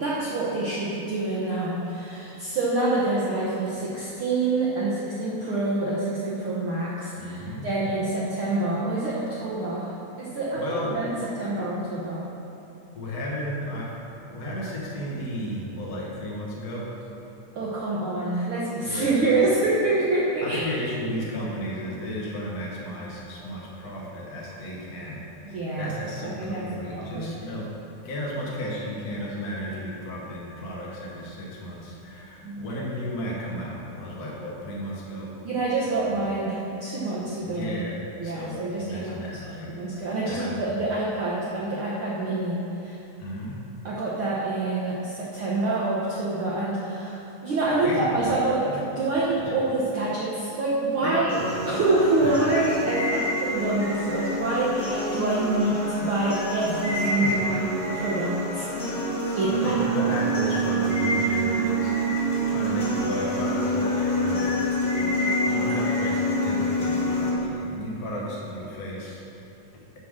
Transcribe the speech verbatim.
That's what they should be doing now. So now that there's an iPhone sixteen and sixteen Pro and sixteen Pro Max, Mhm. then in September, or is it October? Is it Well October and September, October? we haven't I've we had a sixteen E, what, like, three months ago? Oh, come on. Let's be Yeah. serious. I think each one of these companies is is trying to maximize as much profit as they can. Yeah, That's as I think simple that's the as it is. problem. Just, you know, get as much cash as you can. Doesn't matter if you're dropping products every six months. When a new Mac come out? It was like, what, three months ago? You know, I just got mine like two months ago. Yeah, Yeah, so so it just came that's out that's how two months ago. And I that's just how got the the iPad, um, the iPad mini. Mhm. I got that in September or October, and, you know, I looked at Basically, myself, I'm like, yeah. "Do I need all these gadgets? Like, why why every month? Like, why do I need to buy every single product in I think, you know, Apple is trying to do here is trying to make you buy products that they know won't have the greatest implications on you. New products, new face.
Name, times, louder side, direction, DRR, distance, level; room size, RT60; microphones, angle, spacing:
voice 1, 0.0-9.9 10.2-10.6 10.9-11.1 11.4-12.3 17.5-20.7 25.4-27.4 32.4-32.8 35.4-37.7 38.2-39.2 39.7-43.0 43.8-51.4 51.6-59.0 59.4-59.8 61.4-61.8 65.2-65.6, right 2 dB, 85° right, -7 dB, 1.1 m, -26 dB
voice 2, 7.1-7.7 10.5-11.1 11.5-11.8 12.9-13.9 14.3-16.9 18.9-19.4 20.4-25.2 25.7-27.7 28.0-35.4 37.5-39.7 40.3-40.7 43.2-43.6 47.8-48.4 48.7-48.8 49.4-49.5 51.0-51.4 52.2-52.3 56.9-57.6 59.5-61.9 62.5-64.6 64.9-69.2, equal, 80° left, -4 dB, 0.8 m, -33 dB
sound 1, 51.3-67.3, equal, 35° left, 1.5 m, -27 dB
10.5 x 3.7 x 6.3 m, 3.0 s
omnidirectional pair, 3.8 m